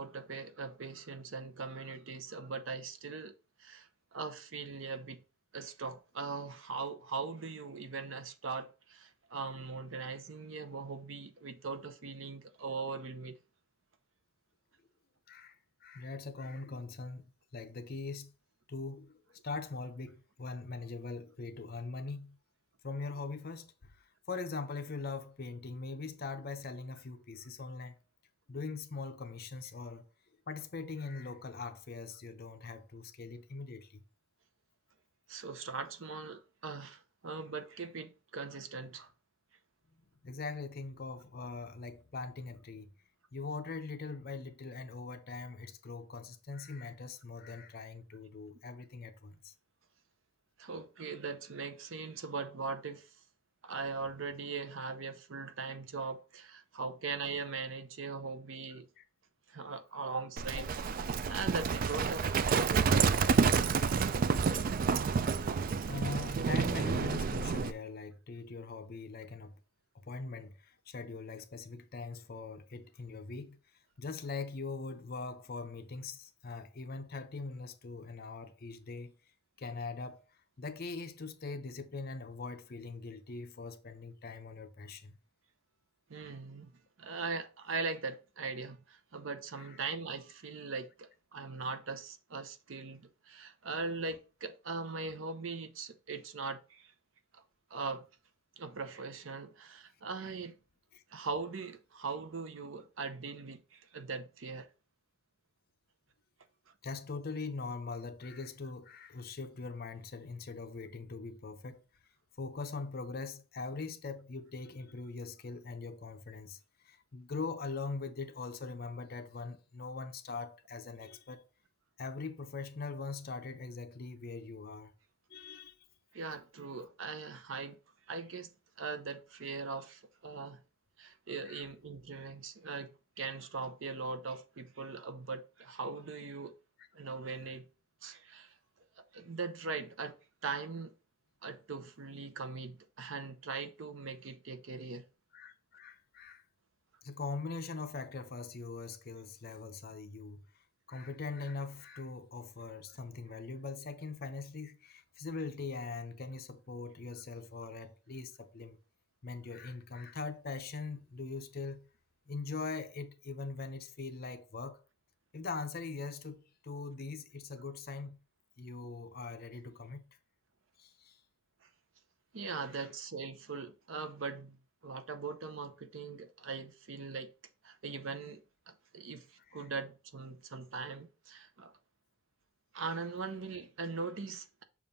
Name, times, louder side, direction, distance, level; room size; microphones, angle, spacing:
voice 1, 0.0-3.3 3.6-5.2 5.5-13.4 35.3-39.1 50.6-53.1 53.6-58.9 59.5-60.7 61.3-63.2 86.1-86.7 87.0-96.9 97.3-97.4 97.7-98.0 98.6-100.5 101.1-104.7 126.1-127.8 128.1-128.5 128.8-130.6 131.0-136.5 136.9-137.7 138.0-138.5 139.0-140.2 140.4-140.9 141.4-145.1 171.6-171.7 172.3-174.6 174.8-177.3 177.6-178.4 178.7-181.7 182.7-184.6, right 4 dB, 75° right, 0.7 m, -40 dB
voice 2, 15.8-18.3 18.7-22.4 22.8-27.9 28.5-30.1 30.5-34.0 40.2-42.9 43.3-49.5 57.3-57.4 59.0-59.1 60.6-60.7 65.8-69.5 70.0-73.6 74.0-79.1 79.6-85.2 89.6-89.8 100.9-101.0 106.8-111.8 112.4-116.6 116.8-121.4 122.0-124.9 125.3-125.8 131.4-131.6 145.3-146.4 147.0-150.4 150.9-158.8 159.2-161.9 162.3-164.8 165.3-168.2 168.6-170.0 170.8-171.2 179.5-179.7, left 4 dB, 50° left, 0.6 m, -42 dB
Livestock farm animals working animals, 60.4-67.7, right 5 dB, 45° right, 0.3 m, -29 dB
7.0 x 2.5 x 5.3 m
head